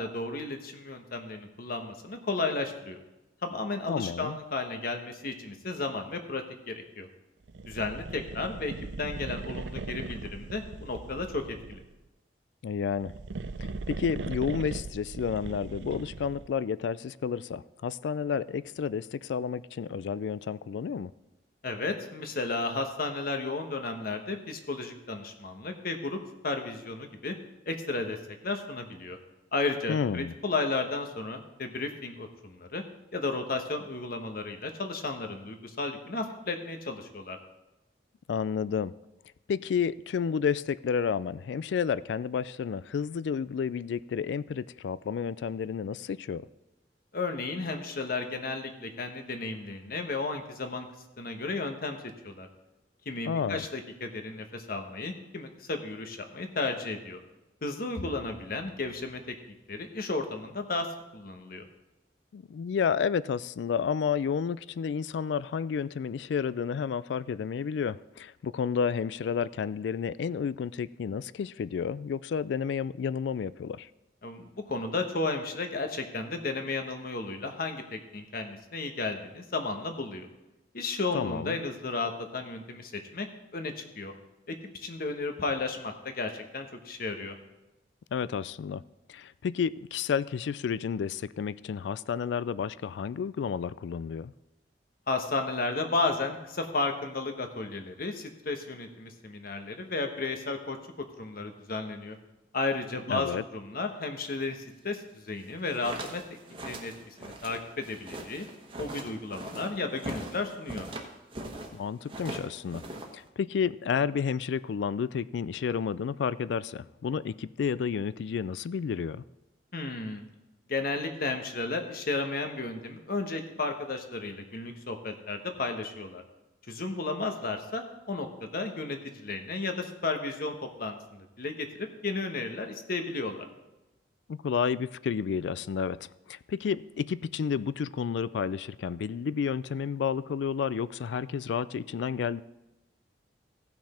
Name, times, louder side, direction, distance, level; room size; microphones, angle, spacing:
voice 1, 0.0-3.0 3.4-7.1 7.7-8.7 9.0-11.8 21.6-27.3 27.7-29.2 29.5-32.8 33.1-37.4 47.1-50.9 51.2-52.5 53.1-57.2 57.6-59.2 59.7-60.9 61.1-61.7 74.2-80.3 80.7-83.3 83.5-84.1 84.5-87.3 95.1-100.8 101.2-102.2 102.5-106.2 106.6-108.5 108.8-110.9 119.7-120.2 120.7-126.2 126.7-133.4, left 3 dB, 55° left, 1.1 m, -33 dB
voice 2, 3.9-4.4 12.6-13.1 13.9-21.1 29.9-30.3 38.3-38.9 39.5-46.5 53.2-53.7 62.3-73.9 81.1-81.6 88.1-88.8 89.1-94.3 103.1-103.4 111.7-112.8 113.1-119.2 134.3-142.4, left 6 dB, 80° left, 0.3 m, -31 dB
sound 1, 7.5-11.9 12.9-16.5, right 3 dB, 80° right, 0.5 m, -39 dB
sound 2, 105.5-111.7 112.0-113.3, right 1 dB, 30° right, 1.2 m, -41 dB
16.0 x 6.0 x 4.3 m
head